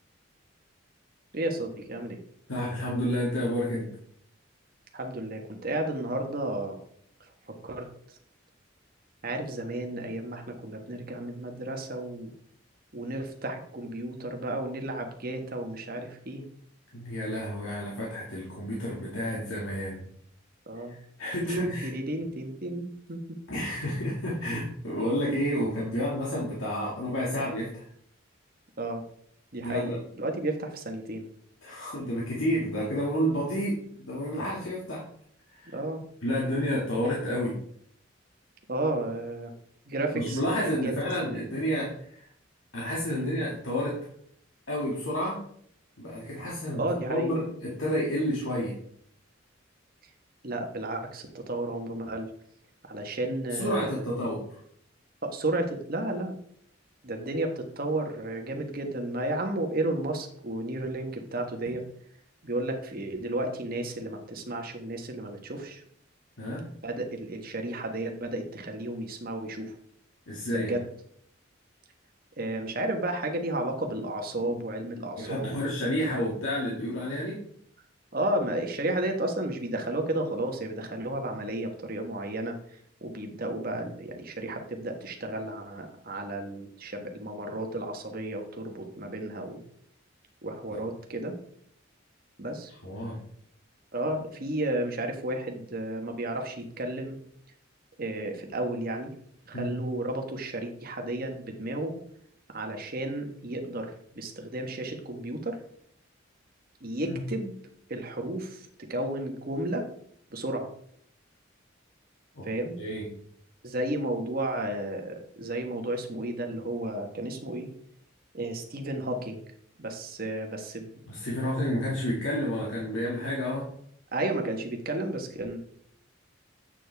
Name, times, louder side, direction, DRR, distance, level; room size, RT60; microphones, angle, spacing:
voice 1, 1.3-2.2 4.9-6.8 7.6-7.9 9.2-12.3 12.9-16.4 20.7-21.0 21.5-23.2 28.8-29.0 29.5-31.3 35.7-36.0 38.7-39.5 39.9-41.6 43.1-43.3 46.7-47.3 50.4-52.3 52.8-54.1 55.2-56.4 57.0-61.8 62.4-65.8 66.8-69.7 70.5-70.8 72.4-75.5 78.1-82.6 83.0-89.6 90.4-91.3 92.4-92.7 93.9-97.2 98.0-99.1 99.5-102.0 102.5-105.6 106.8-107.5 107.9-109.9 110.3-110.7 112.5-112.8 113.6-117.7 118.3-119.4 119.8-120.9 124.1-125.6, right 1 dB, 45° right, 3 dB, 1.4 m, -32 dB
voice 2, 2.5-3.9 16.9-20.0 20.9-21.9 23.5-27.8 29.6-30.0 31.6-35.0 35.5-35.8 36.2-37.5 40.1-42.2 42.7-44.0 44.7-45.4 46.0-48.8 53.5-54.6 66.4-66.6 70.3-70.7 74.4-74.5 75.2-77.4 83.7-83.8 90.7-90.8 92.8-93.2 99.5-99.7 107.1-107.2 112.4-112.5 112.8-113.1 121.1-123.7, equal, 80° left, -5 dB, 2.1 m, -30 dB
8.9 x 6.8 x 3.5 m, 0.65 s
head